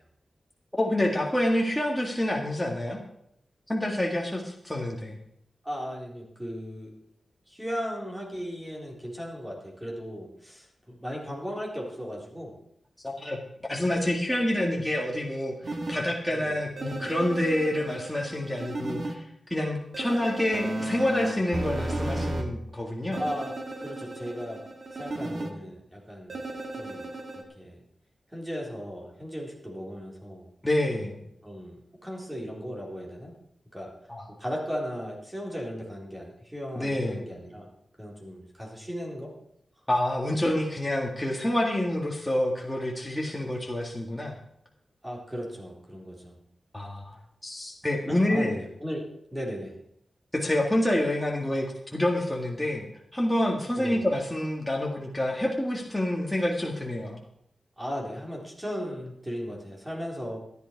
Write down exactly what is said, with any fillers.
어, 근데 나고야는 휴양도시는 아니지 않아요? 한 달 살기 하셨었는데. 아, 아니, 아니, 그, 휴양하기에는 괜찮은 것 같아. 그래도 많이 관광할 게 없어가지고. 아, 말씀하신 휴양이라는 게 어디 뭐 바닷가나 뭐 그런 데를 말씀하시는 게 아니고 그냥 편하게 생활할 수 있는 걸 말씀하시는 거군요. 아, 그렇죠. 제가 생각하는 거는 약간 좀 이렇게 현지에서, 현지 음식도 먹으면서 네. 좀 호캉스 이런 거라고 해야 되나? 그러니까 뭐 바닷가나 수영장 이런 데 가는 게 아니, 휴양하러 가는 게 네. 아니라 그냥 좀 가서 쉬는 거? 아, 온전히 그냥 그 생활인으로서 그거를 즐기시는 걸 좋아하시는구나. 아, 그렇죠. 그런 거죠. 아, 네, 아, 네. 오늘 오늘, 네네네. 그 제가 혼자 여행하는 거에 두려움이 있었는데 한번 선생님과 네. 말씀 나눠보니까 해보고 싶은 생각이 좀 드네요. 아, 네. 한번 추천드리는 것 같아요. 살면서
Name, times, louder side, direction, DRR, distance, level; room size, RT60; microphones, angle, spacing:
voice 1, 0.8-3.0 3.7-5.2 13.0-13.4 13.7-19.2 19.5-23.2 30.6-31.2 34.1-34.3 36.8-37.2 39.9-44.4 46.7-47.2 47.4-48.6 50.3-52.9 53.1-57.2, left 1 dB, 10° left, -1 dB, 1.8 m, -27 dB
voice 2, 5.6-6.9 7.5-12.5 16.3-16.6 23.2-23.5 23.8-24.6 24.9-26.3 26.8-27.1 27.6-27.8 28.3-30.4 31.4-33.3 33.7-33.9 34.4-37.7 38.0-39.3 45.0-46.3 48.1-49.0 49.3-49.8 53.8-54.1 57.8-60.4, equal, 10° right, -3 dB, 3.9 m, -36 dB
sound 1, 15.6-16.0 16.8-19.2 19.9-22.4 23.1-25.5 26.3-27.4, right 1 dB, 55° right, 1.7 m, -34 dB
13.5 x 11.0 x 4.6 m, 0.74 s
wide cardioid pair, 110°, 0 cm